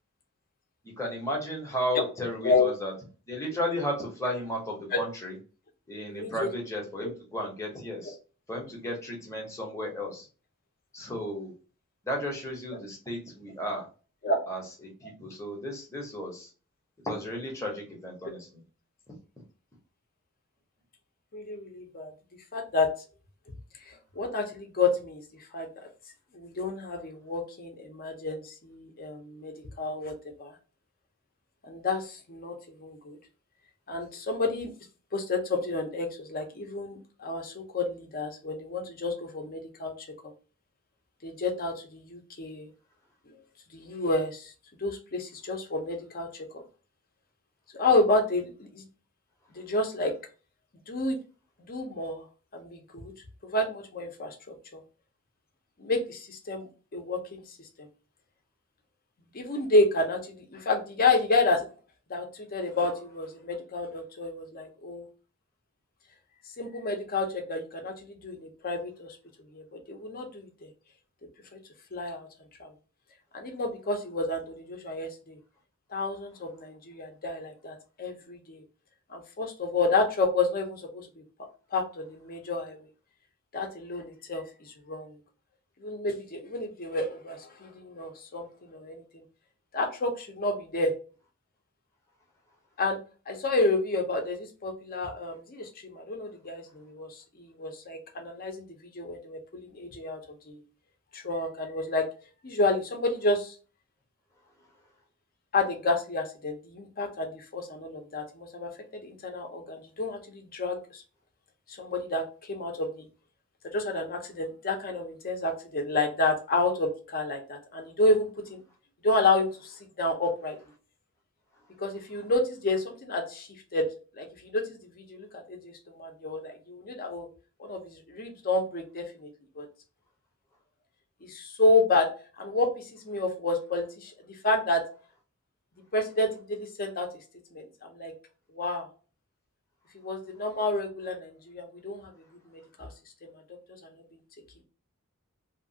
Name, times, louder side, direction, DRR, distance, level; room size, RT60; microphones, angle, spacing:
voice 1, 0.8-2.9 3.3-5.4 5.9-8.2 8.5-10.3 10.9-11.5 12.0-13.9 14.5-16.5 17.0-18.6, equal, 15° left, -1 dB, 0.8 m, -34 dB
voice 2, 6.1-6.5 14.2-14.4 21.3-22.1 22.5-22.9 24.2-25.2 25.5-25.7 26.3-30.1 30.4-30.5 31.7-33.2 33.9-34.7 35.1-39.9 41.2-42.7 43.7-44.5 44.8-46.3 46.5-46.6 47.7-48.8 49.5-50.1 50.9-51.2 51.7-52.2 52.5-53.1 53.4-54.3 54.7-54.8 55.8-57.4 59.3-61.6 62.1-65.1 66.6-69.2 69.5-70.7 71.9-72.3 72.6-72.7 73.3-75.4 75.9-78.6 79.1-81.1 81.7-82.8 83.5-85.1 85.8-89.0 89.7-90.9 92.8-93.0 93.3-97.1 97.4-98.6 98.9-100.2 100.5-100.6 101.1-102.0 102.4-103.5 105.5-111.0 111.8-113.1 113.7-118.6 119.0-120.6 121.8-123.9 124.2-127.3 127.6-129.3 129.6-129.7 131.2-132.1 132.4-134.1 134.4-134.8 135.9-137.1 137.5-138.1 138.5-138.9 139.9-142.1 142.5-142.9, left 2 dB, 45° left, 4 dB, 0.7 m, -30 dB
2.8 x 2.4 x 2.7 m, 0.36 s
head